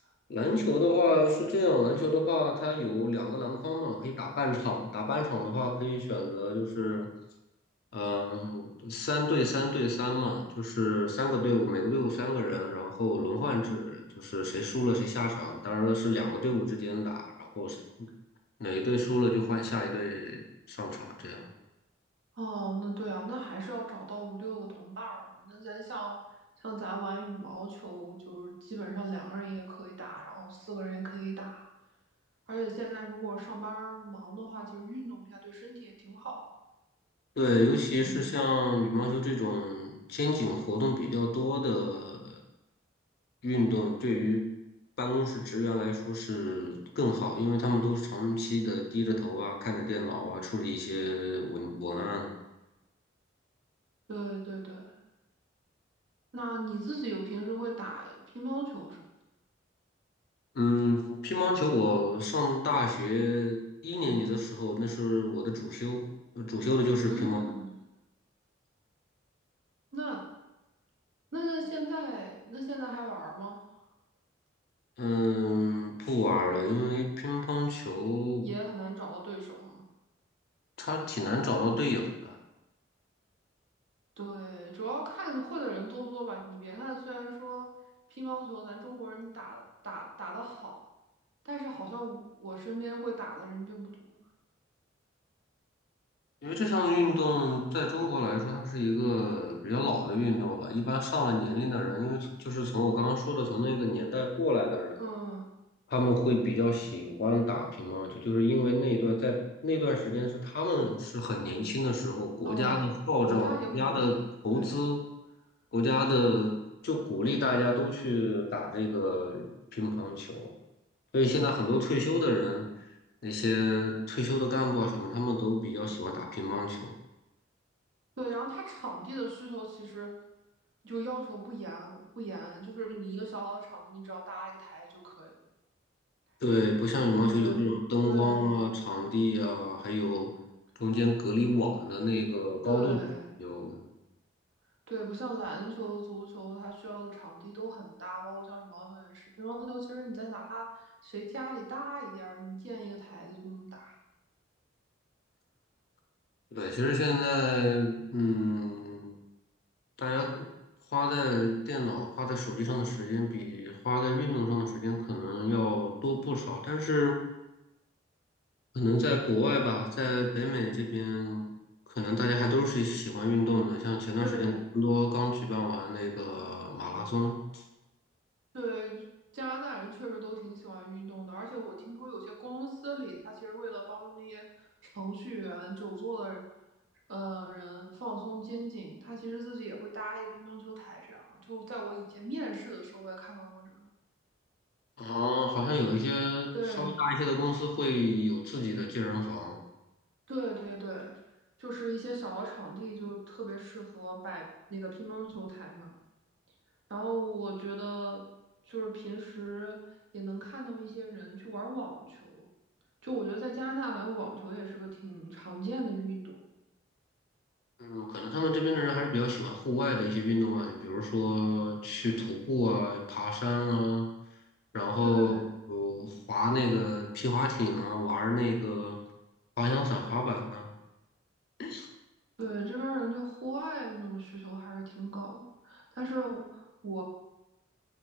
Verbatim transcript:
篮球的话是这样，篮球的话它有两个篮筐嘛，可以打半场。打半场的话可以选择就是，嗯，三对三对三嘛，就是三个队伍，每个队伍三个人，然后轮换制，就是谁输了谁下场。当然了，是两个队伍之间打，然后是哪一队输了就换下一队上场，这样。哦，那对啊，那还是要找到五六个同伴儿嘛。那咱像像咱玩羽毛球，就是基本上两个人也可以打，然后四个人也可以打。而且现在如果上班儿忙的话，其实运动一下对身体也挺好。对，尤其是像羽毛球这种肩颈活动比较多的运动，对于办公室职员来说是更好，因为他们都是长期的低着头啊，看着电脑啊，处理一些文文案。对对对，那你自己有平时会打乒乓球是吗？嗯，乒乓球我上大学一年级的时候，那是我的主修，主修的就是乒乓。嗯，那那现在那现在还玩儿吗？嗯，不玩儿了，因为乒乓球也很难找到对手吗？它挺难找到队友的。对，主要看会的人多不多吧。你别看虽然说乒乓球咱中国人打打打得好，但是好像我身边会打的人并不多。因为这项运动在中国来说，它是一个比较老的运动了。一般上了年龄的人，因为就是从我刚刚说的从那个年代过来的人，嗯，他们会比较喜欢打乒乓球，就是因为那段在那段时间是他们是很年轻的时候，国家的哦，号召、国家也国家的鼓励，投对，资、国家的就鼓励大家都去打这个乒乓球。所以现在很多退休的人，那些退休的干部啊什么，他们都比较喜欢打乒乓球。对，然后它场地的需求其实就要求不严不严，就是你一个小小的场地，你只要搭一个台就可以了。对，不像羽毛球有这种灯光对啊、场地啊，还有中间隔离网的那个高度对有。对，不像篮球、足球，它需要的场地都很大，包括像羽毛球也是。乒乓球其实你在哪怕谁家里大一点儿，你建一个台子就能打。对，其实现在，嗯，大家花在电脑、花在手机上的时间比花在运动上的时间可能要多不少，但是可能在国外吧，在北美这边，可能大家还都是喜欢运动的。像前段时间多伦对多刚举办完那个马拉松。对，加拿大人确实都挺喜欢运动的，而且我听说有些公司里，他其实为了帮助那些程序员、久坐的呃人放松肩颈，他其实自己也会搭一个乒乓球台，这样。就在我以前面试的时候，我也看到过这个。啊，好像有一些稍微大一对，些的公司会有自己的健身房。对对对，就是一些小的场地就特别适合摆那个乒乓球台嘛。然后我觉得就是平时也能看到一些人去玩网球，就我觉得在加拿大玩网球也是个挺常见的运动。嗯，可能他们这边的人还是比较喜欢户外的一些运动啊，比如说去徒步啊、爬山啊，然后对呃滑那个皮划艇啊，玩那个滑翔伞、滑板啊。对，这边儿人对户外运动的需求还是挺高的，但是我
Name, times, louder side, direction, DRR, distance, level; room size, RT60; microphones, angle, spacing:
voice 1, 0.3-7.1 7.9-18.1 18.6-21.5 37.4-42.4 43.4-44.4 45.0-52.3 60.6-66.0 66.4-67.4 75.0-78.5 80.8-82.4 96.4-105.0 105.9-114.2 114.4-115.0 115.7-120.5 121.1-122.7 123.2-126.9 136.4-140.3 140.8-143.0 143.4-143.8 156.5-159.1 160.0-160.5 160.9-167.2 168.7-171.5 172.0-177.6 195.0-199.6 217.8-224.1 224.7-225.3 225.7-229.0 229.6-230.7 231.6-231.9, left 2 dB, 55° left, 3 dB, 0.4 m, -29 dB
voice 2, 22.3-26.2 26.6-31.7 32.5-36.4 38.0-38.3 54.1-54.9 56.3-59.0 67.1-67.7 69.9-70.2 71.3-73.6 78.4-79.8 84.2-87.7 88.1-90.8 91.4-94.2 105.0-105.4 112.4-112.9 113.2-114.2 114.5-114.7 128.2-130.1 130.8-135.3 137.2-138.7 142.6-143.3 144.9-154.0 174.2-174.6 178.5-179.0 179.3-186.4 187.1-193.9 196.5-196.9 200.3-201.2 201.6-204.4 204.7-205.9 206.9-208.2 208.7-209.8 210.1-212.5 213.0-216.4 225.0-225.5 232.4-237.0, right 2 dB, 75° right, 0 dB, 0.6 m, -38 dB
3.1 x 2.2 x 3.0 m, 0.95 s
head